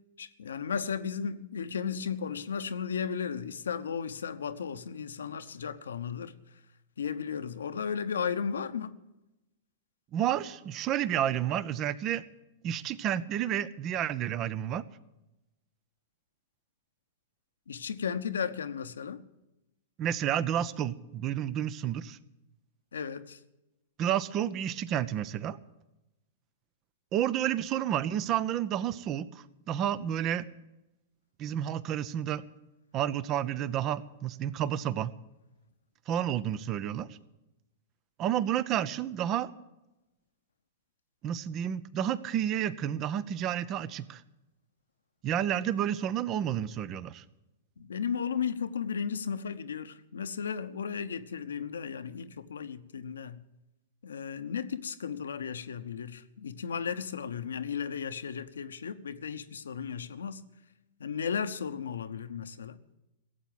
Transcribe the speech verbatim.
Yani mesela bizim ülkemiz için konuştuğumda şunu diyebiliriz. İster doğu ister batı olsun insanlar sıcakkanlıdır diyebiliyoruz. Orada öyle bir ayrım var mı? Var. Şöyle bir ayrım var. Özellikle işçi kentleri ve diğerleri ayrımı var. İşçi kenti derken mesela? Mesela Glasgow duydum, duymuşsundur. Evet. Glasgow bir işçi kenti mesela. Orada öyle bir sorun var. İnsanların daha soğuk, daha böyle bizim halk arasında argo tabirde daha nasıl diyeyim kaba saba falan olduğunu söylüyorlar. Ama buna karşın daha nasıl diyeyim daha kıyıya yakın, daha ticarete açık yerlerde böyle sorunların olmadığını söylüyorlar. Benim oğlum ilkokul birinci sınıfa gidiyor. Mesela oraya getirdiğimde yani ilkokula gittiğinde e, ne tip sıkıntılar yaşayabilir? İhtimalleri sıralıyorum. Yani ileride yaşayacak diye bir şey yok. Belki de hiçbir sorun yaşamaz. Yani neler sorun olabilir mesela?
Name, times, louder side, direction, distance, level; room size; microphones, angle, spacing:
voice 1, 0.2-6.3 7.0-8.9 17.7-19.2 22.9-23.4 47.8-53.4 54.0-60.4 61.0-62.8, left 7 dB, 80° left, 0.9 m, -35 dB
voice 2, 10.1-12.2 12.6-14.8 20.0-22.2 24.0-25.6 27.1-30.5 31.4-32.4 32.9-35.1 36.1-37.1 38.2-39.5 41.2-44.2 45.2-47.2, right 10 dB, 35° right, 0.8 m, -30 dB
16.5 x 8.3 x 9.2 m
hypercardioid pair, 110°, 0 cm